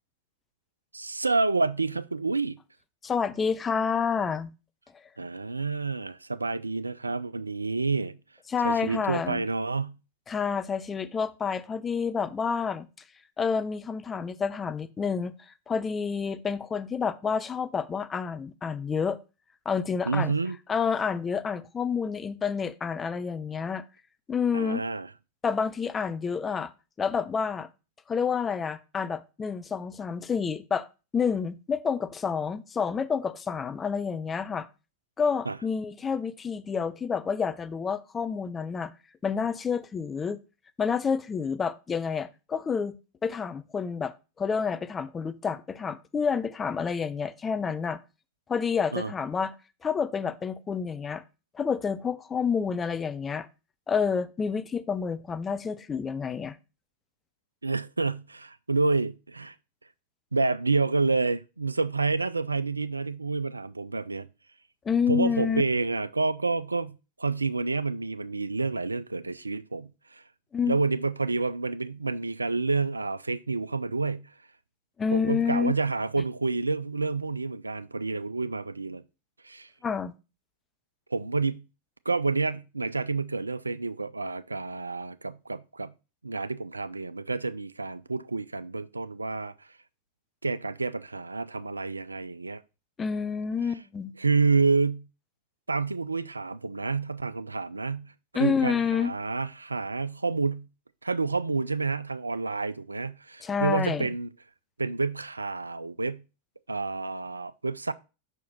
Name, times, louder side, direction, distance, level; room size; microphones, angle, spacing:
voice 1, 0.9-2.6 5.2-8.2 8.6-10.0 20.1-20.6 24.5-25.1 35.5-35.6 48.9-49.1 57.6-59.5 60.3-64.3 65.1-70.2 70.6-74.3 75.1-79.0 79.4-79.7 81.1-81.7 82.1-85.9 86.2-89.5 90.4-92.6 94.2-95.1 95.7-100.7 101.0-104.3 104.8-106.2 106.7-107.9, right 3 dB, 80° right, 0.3 m, -29 dB
voice 2, 3.0-4.5 8.5-9.4 10.3-12.9 13.4-15.3 15.7-19.2 19.7-20.3 20.7-23.8 24.3-24.8 25.4-26.7 27.0-27.7 28.1-30.9 31.1-34.7 35.2-38.9 39.2-40.4 40.8-43.0 43.2-48.0 48.5-49.5 49.8-51.2 51.5-53.5 53.9-56.6 64.9-65.6 70.5-70.8 75.0-75.7 79.8-80.1 93.0-94.1 98.3-99.1 103.4-104.0, left 6 dB, 20° left, 0.5 m, -29 dB
5.6 x 4.7 x 4.0 m
figure-of-eight pair, 90°, 0 cm